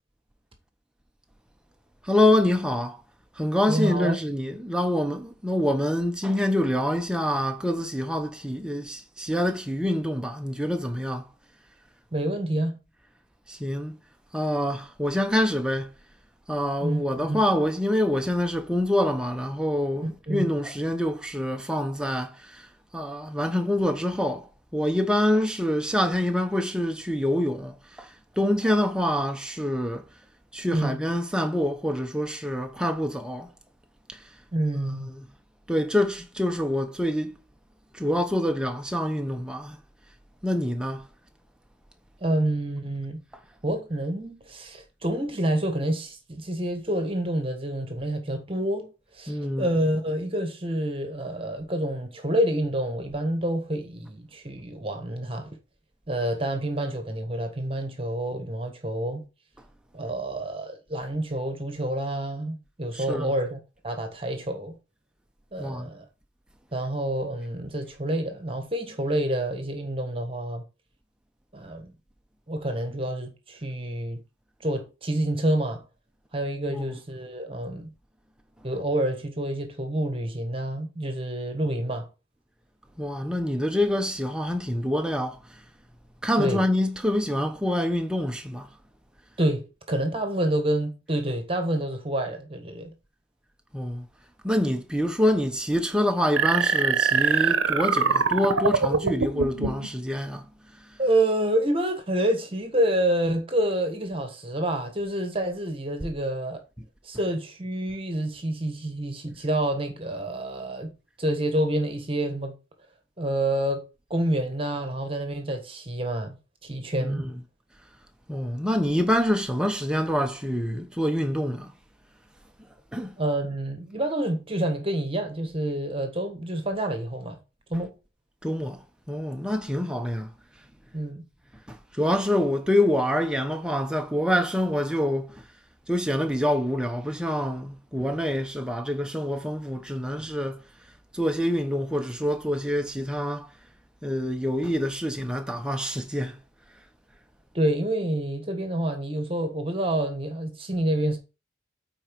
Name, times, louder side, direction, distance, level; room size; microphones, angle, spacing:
voice 1, 2.0-3.0 3.4-11.3 13.5-13.9 14.3-15.9 16.5-22.6 22.9-24.5 24.7-28.1 28.4-30.0 30.5-33.5 34.1-34.2 34.7-35.3 35.7-37.4 37.9-39.8 40.4-41.1 49.3-49.8 62.9-63.4 65.6-65.9 76.7-77.0 83.0-85.4 86.2-88.7 93.7-94.1 94.4-100.5 117.0-117.4 118.3-121.7 122.9-123.1 127.7-127.8 128.4-128.8 129.1-130.3 131.7-135.3 135.9-140.6 141.1-143.5 144.0-146.4, left 1 dB, 5° right, 0.9 m, -26 dB
voice 2, 3.7-4.2 12.1-12.8 16.8-17.4 20.0-20.5 30.7-30.9 34.5-35.1 42.2-43.2 43.6-55.5 56.1-59.2 59.9-64.8 65.5-66.0 66.7-70.6 71.5-71.9 72.5-74.2 74.6-75.8 76.3-77.9 78.6-82.1 86.4-86.6 89.4-92.9 101.0-106.6 107.0-110.9 111.2-112.5 113.2-116.4 116.6-117.2 123.2-127.4 127.7-127.9 130.9-131.2 147.5-151.2, right 1 dB, 30° right, 1.3 m, -28 dB
sound 1, 96.4-99.9, right 5 dB, 85° right, 0.9 m, -23 dB
8.7 x 4.5 x 4.6 m
head